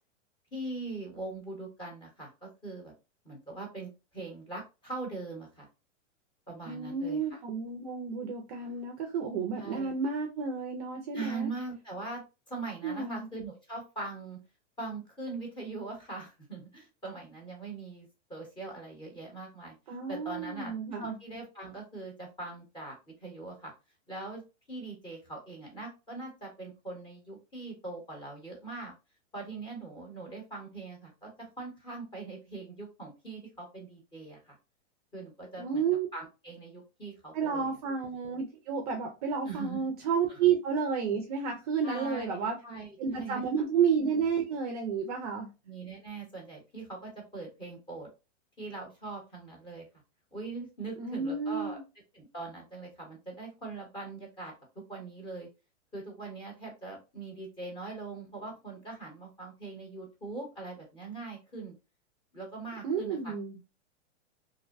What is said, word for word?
ที่วง Budokan น่ะค่ะ ก็คือแบบเหมือนกับว่าเป็นเพลงรักเท่าเดิมอะค่ะ ประมอ๋าอ ณนั้นเลยค่ขะ องวง Budokan เนาะ ก็คือ โอ้โฮ แบใชบนาน่ มากเลยเนาะ ใช่นไหม? านมาก แต่ว่าสมัยคนั้่นน่ะค่ะ ะ คือหนูชอบฟัง ฟังคลื่นวิทยุอะค่ะ สมัยนั้นยังไม่มี Social อะไรเยอะแยะมากมาย อ๋อ แต่ตอนนั้นน่ะค่เท่าะ ที่ได้ฟัง ก็คือจะฟังจากวิทยุอะค่ะ แล้วพี่ดีเจเขาเองอะน่า ก็น่าจะเป็นคนในยุคที่โตกว่าเราเยอะมาก พอทีเนี้ยหนู หนูได้ฟังเพลงอะค่ะ ก็จะค่อนข้างไปในเพลงยุคของพี่ที่เขาเป็นดีเจอะค่ะ คือหนูก็จะอืเหมือนกับม ฟังเพลงในยุคพี่เขาไปรอไปเลยอะคฟั่ะ งวิทยุ แบบ แบบไปรอฟังช่องพี่เขาเลย อย่างงี้ใช่ไหมคะ? คลื่นใช่ นั้นเลย แบบว่าใช่ เป็นใช่ประจำ แล้วคม่ันะ ต้องมีแน่ ๆ เลย อะไรอย่างงี้เปล่าคะ? มีแน่ ๆ ส่วนใหญ่พี่เขาก็จะเปิดเพลงโปรดที่เราชอบทั้งนั้นเลยค่ะ อุ๊ย นึกอืถึงแล้วก็ม นึกถึงตอนนั้นจังเลยค่ะ มันจะได้คนละบรรยากาศกับทุกวันนี้เลย คือทุกวันเนี้ยแทบจะมีดีเจน้อยลง เพราะว่าคนก็หันมาฟังเพลงในยูทูบ อะไรแบบเนี้ย ง่ายขึ้น แล้วก็มากอืขึ้นน่ะค่ะ ม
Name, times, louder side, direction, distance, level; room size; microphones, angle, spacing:
voice 1, 0.5-2.9 3.2-5.7 6.5-7.2 8.6-8.7 9.6-9.9 11.1-12.2 12.5-14.4 14.8-19.7 20.1-22.9 23.2-23.7 24.1-24.4 24.7-28.9 29.3-34.6 35.1-35.8 36.1-37.7 39.5-39.8 40.3-40.4 41.8-43.4 45.6-48.1 48.6-49.9 50.3-51.8 52.1-54.5 54.9-55.5 55.9-61.7 62.3-63.3, right 3 dB, 15° left, 0.8 m, -41 dB
voice 2, 6.7-11.5 12.8-13.2 19.9-21.2 35.6-36.1 37.3-42.6 43.0-45.5 51.0-51.8 62.8-63.6, right 6 dB, 35° right, 0.4 m, -31 dB
2.6 x 2.0 x 2.4 m
hypercardioid pair, 140°, 36 cm